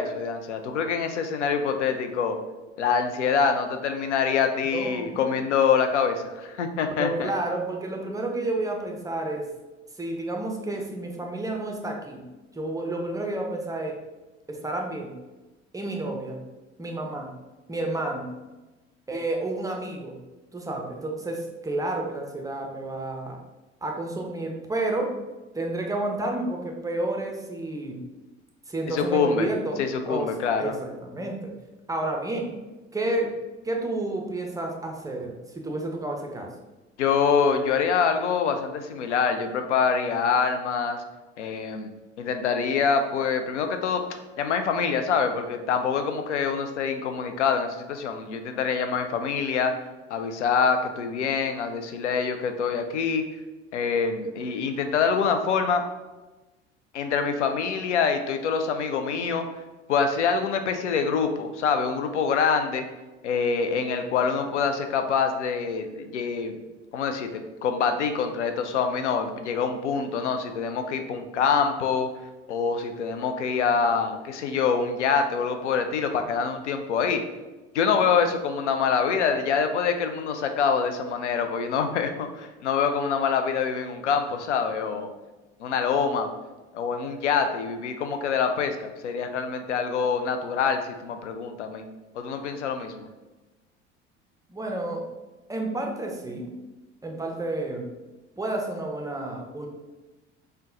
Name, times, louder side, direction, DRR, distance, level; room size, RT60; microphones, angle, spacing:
voice 1, 0.0-2.4 2.8-7.3 28.9-29.5 29.8-30.7 37.0-41.0 41.4-41.9 42.2-44.0 44.4-49.7 50.1-53.3 53.7-55.8 56.9-59.5 59.9-62.9 63.2-66.6 66.9-72.1 72.5-77.2 77.7-85.1 85.6-86.3 86.7-91.8 92.1-93.1, left 6 dB, 80° left, 7 dB, 0.5 m, -25 dB
voice 2, 4.7-5.2 7.0-9.5 10.0-12.2 12.5-14.0 14.5-15.2 15.7-16.4 16.8-17.3 17.7-18.3 19.1-20.2 20.5-23.4 23.8-25.1 25.5-28.0 28.7-29.8 30.1-30.3 30.6-31.5 31.9-32.5 32.9-33.3 33.6-35.3 35.6-36.5 94.5-95.0 95.5-96.6 97.0-97.9 98.4-99.7, right 2 dB, 10° right, 1 dB, 0.6 m, -30 dB
3.7 x 2.2 x 3.8 m, 1.1 s
figure-of-eight pair, 65°, 35 cm